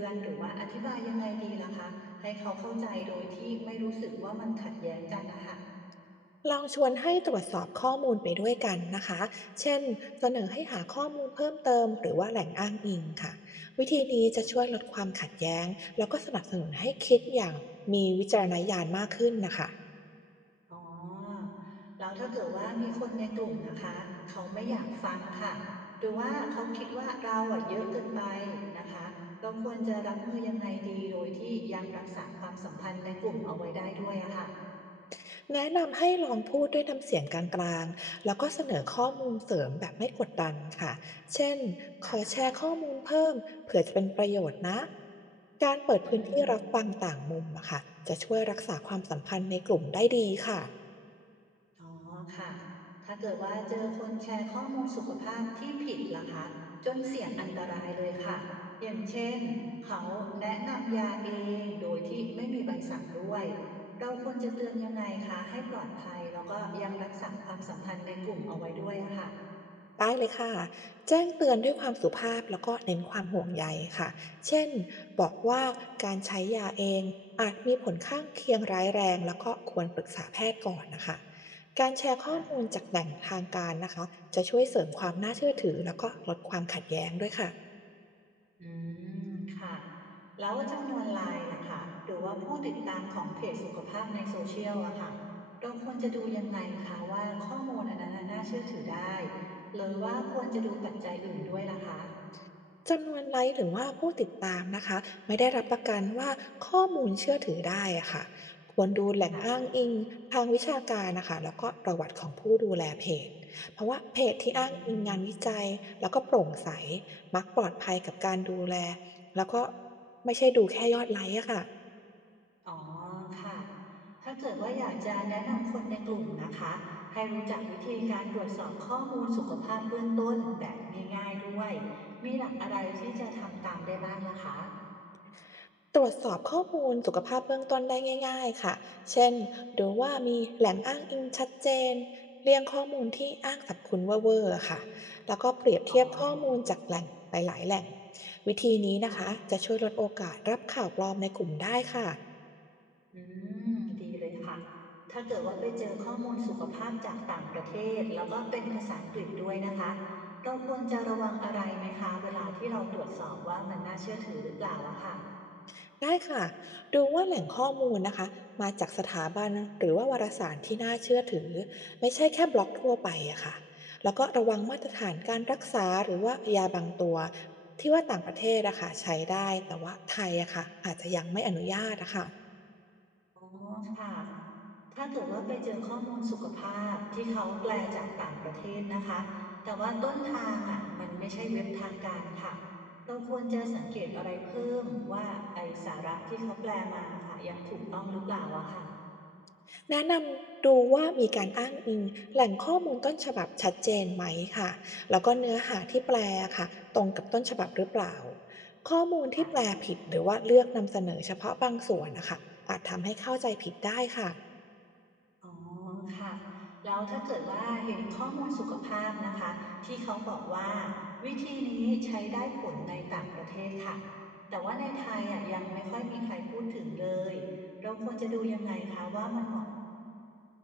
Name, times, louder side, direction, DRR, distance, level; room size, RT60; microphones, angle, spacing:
voice 1, 0.0-1.9 2.2-5.6 20.7-25.6 26.0-29.1 29.4-34.5 42.0-42.2 46.0-46.5 51.8-52.6 53.0-56.5 56.8-58.4 58.8-59.6 59.8-63.6 64.0-69.3 82.3-82.4 88.6-89.8 90.4-95.1 95.6-99.3 99.7-102.1 109.3-109.4 114.5-115.1 122.6-123.7 124.2-134.7 145.9-146.3 149.0-149.2 153.1-154.6 155.1-160.0 160.4-165.2 183.4-184.3 184.9-192.6 193.1-198.9 209.4-209.5 215.4-220.9 221.2-224.0 224.5-227.5 227.8-229.7, equal, 40° right, -1 dB, 5.9 m, -36 dB
voice 2, 6.4-17.6 17.9-19.7 35.1-40.1 40.4-44.9 45.6-50.7 70.0-84.1 84.3-87.5 102.9-119.7 120.2-121.7 135.3-135.7 135.9-142.1 142.4-152.2 165.7-168.3 168.6-177.5 177.8-182.3 199.7-212.4 212.7-214.4, left 2 dB, 15° left, 13 dB, 0.5 m, -30 dB
29.5 x 21.0 x 5.4 m, 2.5 s
head